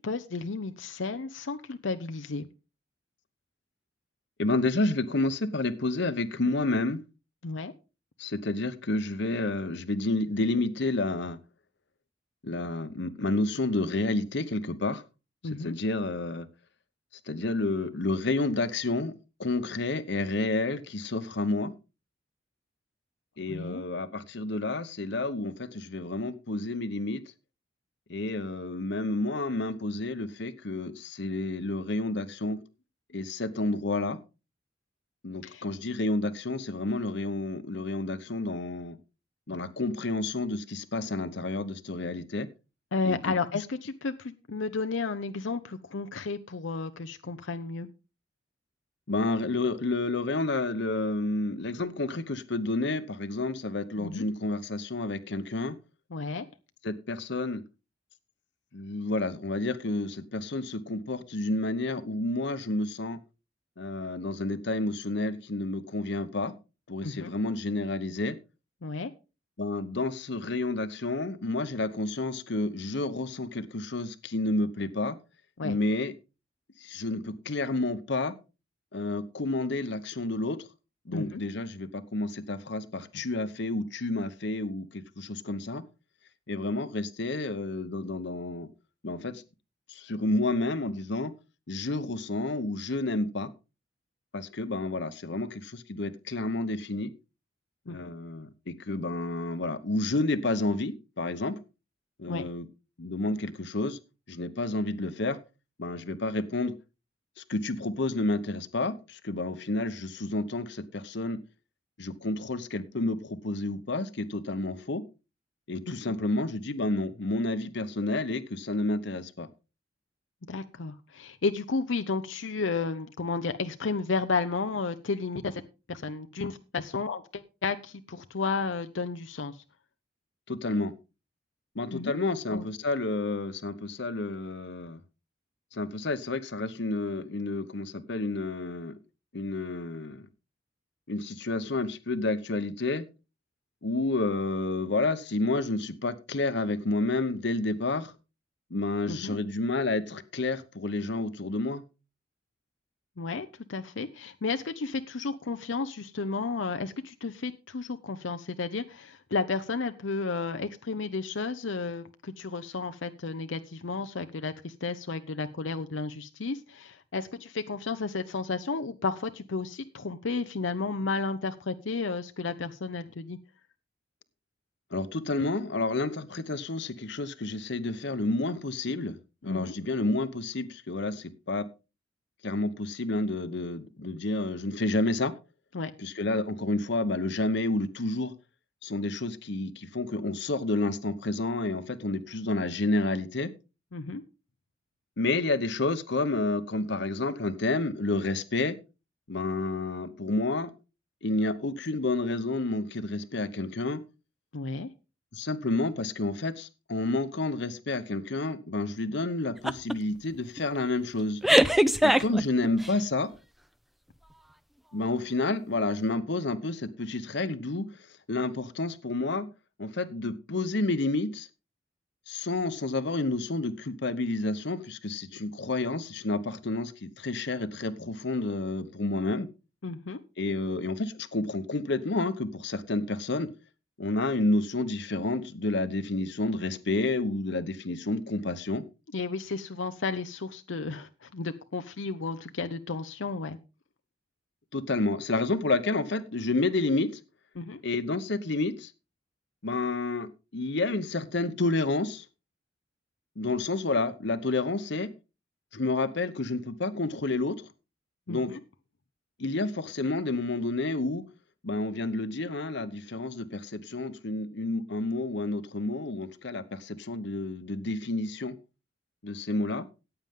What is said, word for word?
pose des limites saines sans culpabiliser? Eh ben, déjà, je vais commencer par les poser avec moi-même, Ouais, c'est-à-dire que je vais, heu, je vais dili délimiter la la m ma notion de réalité quelque part, mmh, c'est-à-dire, heu, c'est-à-dire le le rayon d'action concret et réel qui s'offre à moi et ouais, heu, à partir de là, c'est là où en fait je vais vraiment poser mes limites et heu, même moi, hein, m'imposer le fait que c'est le rayon d'action est cet endroit-là. Donc quand je dis rayon d'action, c'est vraiment le rayon le rayon d'action dans dans la compréhension de ce qui se passe à l'intérieur de cette réalité heu, et que alors tout ce est-ce que tu peux plus me donner un exemple concret pour, heu, que je comprenne mieux? ben, le le le rayon d'a le, mmh, l'exemple concret que je peux te donner, par exemple, ça va être lors Mmh, d'une conversation avec quelqu'un. ouais, Cette personne, heu, voilà, on va dire que cette personne se comporte d'une manière où moi je me sens, heu, dans un état émotionnel qui ne me convient pas, pour essayer mmh, vraiment de généraliser. ouais, Ben, dans ce rayon d'action, moi, j'ai la conscience que je ressens quelque chose qui ne me plaît pas, ouais, mais je ne peux clairement pas, heu, commander l'action de l'autre. Donc mmh, déjà, je ne vais pas commencer ta phrase par «tu as fait» ou «tu m'as fait» ou quelque chose comme ça et vraiment rester, heu, dans dans dans bah, en fait, sur moi-même en disant: «Je ressens» ou «je n'aime pas» parce que, ben, voilà, c'est vraiment quelque chose qui doit être clairement défini. mmh, Heu et que, ben, voilà, ou je n'ai pas envie, par exemple, ouais, heu, on me demande quelque chose, je n'ai pas envie de le faire, ben, je vais pas répondre: «Ce que tu proposes ne m'intéresse pas», puisque, ben, au final, je sous-entends que cette personne, je contrôle ce qu'elle peut me proposer ou pas, ce qui est totalement faux et tout mmh. simplement, je dis: «Ben, non, mon avis personnel est que ça ne m'intéresse pas». D'accord, et du coup, oui, donc tu, hem, comment dire? Exprimes verbalement, heu, tes limites à cette personne, d'une façon, en tout cas, qui pour toi, heu, donne du sens? Totalement. Ben, Mmh, totalement, c'est un peu OK. ça le c'est un peu ça le c'est un peu ça et c'est vrai que ça reste une, une, comment ça s'appelle? Une, une, une situation un petit peu d'actualité où, heu, voilà, si moi je ne suis pas clair avec moi-même dès le départ, ben, Mmh. j'aurais du mal à être clair pour les gens autour de moi. Ouais, tout à fait. Mais est-ce que tu fais toujours confiance justement, heu, est-ce que tu te fais toujours confiance? C'est-à-dire, la personne, elle peut, heu, exprimer des choses, heu, que tu ressens en fait, heu, négativement, soit avec de la tristesse, soit avec de la colère ou de l'injustice. Est-ce que tu fais confiance à cette sensation ou parfois tu peux aussi te tromper et finalement mal interpréter, heu, ce que la personne, elle te dit? Alors totalement, alors l'interprétation, c'est quelque chose que j'essaye de faire le moins possible. Alors je Mmh. dis bien le moins possible puisque voilà, c'est pas clairement possible, hein, de de de dire, heu: «Je ne fais jamais ça». Ouais. Puisque là, encore une fois, bah, le jamais ou le toujours sont des choses qui qui font qu'on sort de l'instant présent et en fait, on est plus dans la généralité. Mmh. Mais il y a des choses comme, heu, comme par exemple un thème, le respect. Ben, pour moi, il n'y a aucune bonne raison de manquer de respect à quelqu'un, Ouais. tout simplement parce qu'en fait, en manquant de respect à quelqu'un, ben, je lui donne la possibilité de faire la même chose et comme Exactly. je n'aime pas ça, ben, au final, voilà, je m'impose un peu cette petite règle, d'où l'importance pour moi, en fait, de poser mes limites sans sans avoir une notion de culpabilisation puisque c'est une croyance, c'est une appartenance qui est très chère et très profonde, heu, pour moi-même Mmh. et heu et en fait, je comprends complètement, hein, que pour certaines personnes, on a une notion différente de la définition de respect ou de la définition de compassion. Et oui, c'est souvent ça les sources de de conflits ou en tout cas de tensions, ouais. Totalement. C'est la raison pour laquelle, en fait, je mets des limites Mmh. et dans cette limite, ben, il y a une certaine tolérance. Dans le sens, voilà, la tolérance, c'est, je me rappelle que je ne peux pas contrôler l'autre. Mmh. Donc, il y a forcément des moments donnés où, ben, on vient de le dire, hein, la différence de perception entre une une un mot ou un autre mot, ou en tout cas la perception de de définition de ces mots-là.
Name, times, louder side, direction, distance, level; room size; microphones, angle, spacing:
voice 1, 0.0-2.5 7.4-7.7 15.4-15.7 23.5-23.8 35.4-35.6 42.9-47.9 54.0-54.2 56.1-56.5 67.0-67.3 68.8-69.1 75.6-75.8 81.1-81.4 97.9-98.1 102.3-102.4 115.9-116.2 120.5-125.6 125.9-129.5 131.9-132.2 132.5-132.6 149.1-149.4 153.2-173.4 179.5-179.7 185.7-185.9 193.9-194.2 204.5-204.9 229.8-230.2 239.1-243.6 247.6-247.8 258.3-258.6, left 4 dB, 90° left, 0.7 m, -32 dB
voice 2, 4.4-7.0 8.2-11.4 12.4-15.0 15.6-16.5 17.3-19.1 19.4-21.7 23.4-27.2 28.1-32.6 33.1-34.2 35.2-39.0 39.5-42.5 43.0-43.2 49.1-55.8 56.8-57.6 58.7-63.2 63.8-66.5 66.9-68.4 69.6-75.2 75.6-76.1 76.8-78.3 78.9-80.7 81.1-85.8 86.5-88.7 89.0-89.4 89.9-91.3 91.7-93.5 94.3-97.1 97.9-101.6 102.2-102.7 103.0-104.0 104.3-105.4 105.8-106.7 107.5-111.4 112.0-115.0 115.7-119.5 130.5-130.9 131.7-135.0 135.7-139.0 139.3-140.3 141.1-143.0 143.8-148.1 148.7-151.8 174.9-179.2 179.4-181.7 182.4-185.3 186.0-188.3 188.8-193.5 195.2-198.8 199.3-200.7 201.2-204.0 205.3-211.4 212.0-213.3 214.9-217.9 218.3-219.5 219.8-221.5 222.3-229.5 230.4-233.5 234.0-238.8 244.7-247.1 247.8-248.9 249.6-252.2 253.4-255.1 255.7-257.6 258.3-258.5 259.4-261.2 261.6-268.6 269.2-269.8, left 2 dB, 65° left, 1.0 m, -30 dB
sound 1, 209.6-210.0 210.3-210.6 211.4-212.9, equal, ahead, 0.5 m, -21 dB
14.5 x 9.0 x 3.6 m
head